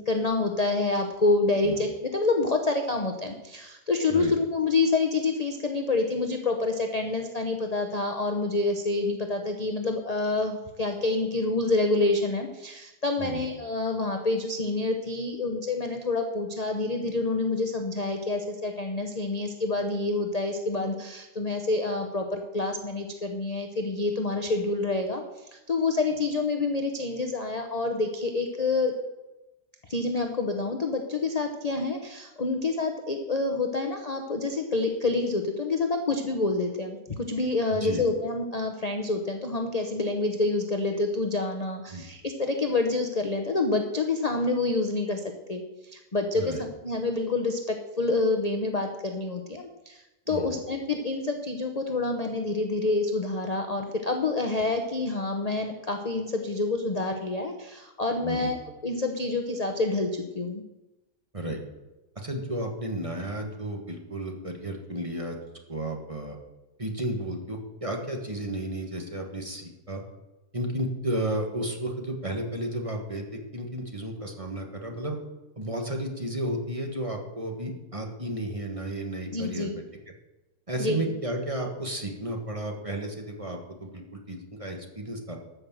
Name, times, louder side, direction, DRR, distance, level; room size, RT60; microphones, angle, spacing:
voice 1, 0.0-28.9 29.9-45.2 45.5-58.6 58.8-60.6 79.3-79.7 80.8-81.0, left 3 dB, 30° left, 4 dB, 0.8 m, -27 dB
voice 2, 46.3-46.6 50.3-50.6 58.2-58.5 61.3-61.6 62.1-65.4 65.7-66.4 66.8-70.0 70.5-75.2 75.6-79.8 80.7-85.4, right 1 dB, 20° right, 2 dB, 1.5 m, -33 dB
13.0 x 6.4 x 7.5 m, 1.0 s
omnidirectional pair, 1.8 m